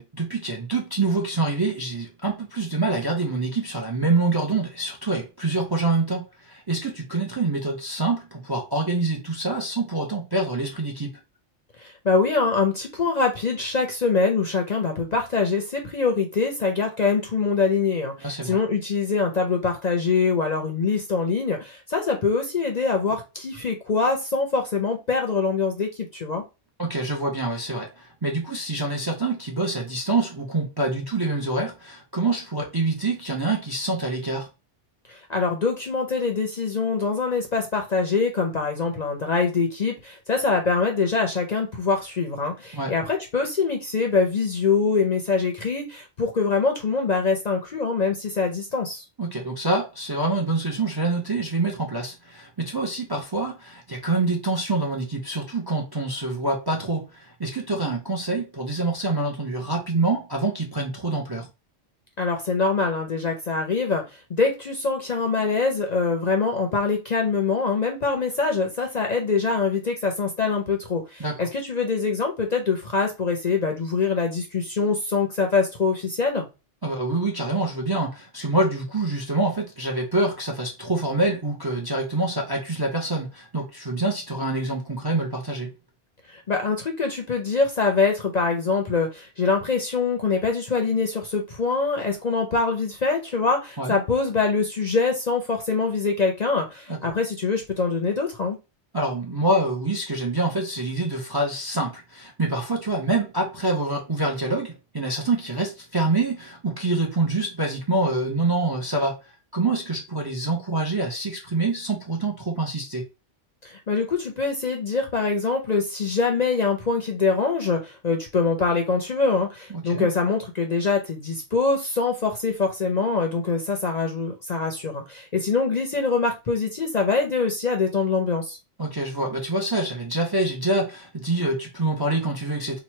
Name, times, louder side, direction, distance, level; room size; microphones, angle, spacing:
voice 1, 0.0-11.1 18.2-18.6 26.8-34.5 42.7-42.9 49.2-61.5 71.2-71.4 76.8-85.7 93.8-94.0 96.9-97.0 98.9-109.2 109.5-113.0 119.7-120.1 128.8-132.8, right 2 dB, 25° right, 0.5 m, -26 dB
voice 2, 11.8-26.4 35.1-49.0 62.2-64.0 64.3-76.5 86.3-98.6 113.6-128.6, left 4 dB, 45° left, 0.6 m, -24 dB
3.0 x 2.3 x 4.2 m
omnidirectional pair, 1.2 m